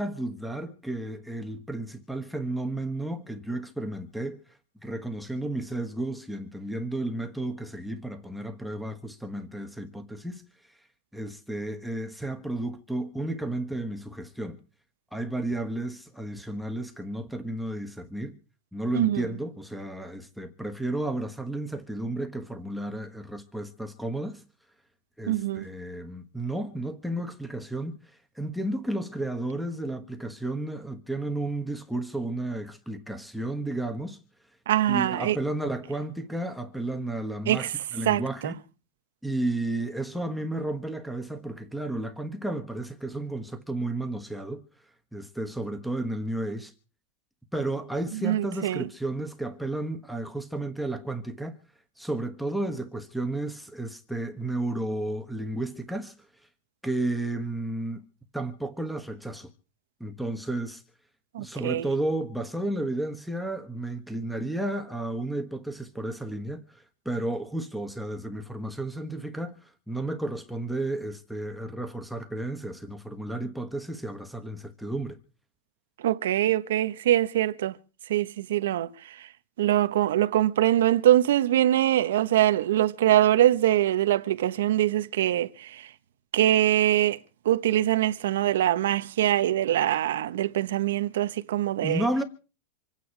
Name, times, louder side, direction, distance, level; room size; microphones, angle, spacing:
voice 1, 0.0-4.4 4.8-10.4 11.1-14.6 15.1-18.3 18.7-24.4 25.2-28.0 28.4-34.2 34.9-38.6 39.2-44.6 45.1-46.7 47.5-51.6 52.0-56.1 56.8-58.0 58.3-59.5 60.0-60.8 61.4-75.2 91.8-92.2, right 1 dB, ahead, 1.3 m, -32 dB
voice 2, 25.3-25.7 34.7-35.4 37.5-37.7 38.0-38.5 48.2-48.9 61.3-61.9 76.0-77.8 78.1-79.3 79.6-85.9 86.3-87.2 87.4-92.1, right 13 dB, 80° right, 1.2 m, -23 dB
26.5 x 9.5 x 4.7 m
supercardioid pair, 175°, 0 cm